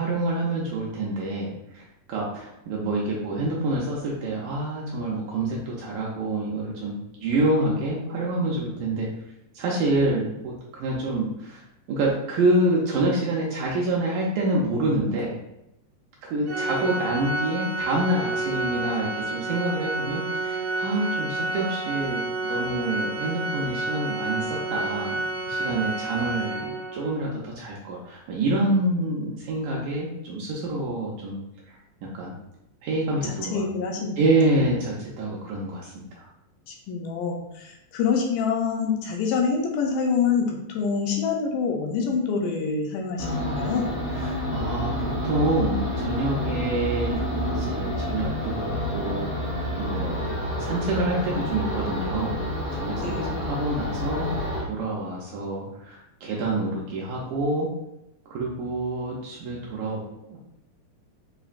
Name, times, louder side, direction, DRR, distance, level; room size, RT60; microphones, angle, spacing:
voice 1, 0.0-1.8 2.1-9.1 9.5-11.6 11.9-15.4 16.2-31.4 31.7-31.8 32.1-32.4 32.8-33.8 34.2-36.3 44.1-49.3 49.8-52.4 52.7-54.3 54.7-57.7 58.3-60.0 60.3-60.4, right 2 dB, 80° right, -4 dB, 1.8 m, -27 dB
Organ, 16.5-27.2, right 2 dB, 65° right, 1.6 m, -30 dB
voice 2, 33.5-34.2 34.5-34.6 36.7-43.9 53.0-53.5, left 5 dB, 80° left, 1 dB, 2.0 m, -26 dB
sound 1, 43.2-54.6, left 1 dB, 60° left, 1.1 m, -29 dB
5.6 x 2.1 x 2.4 m, 0.85 s
omnidirectional pair, 3.8 m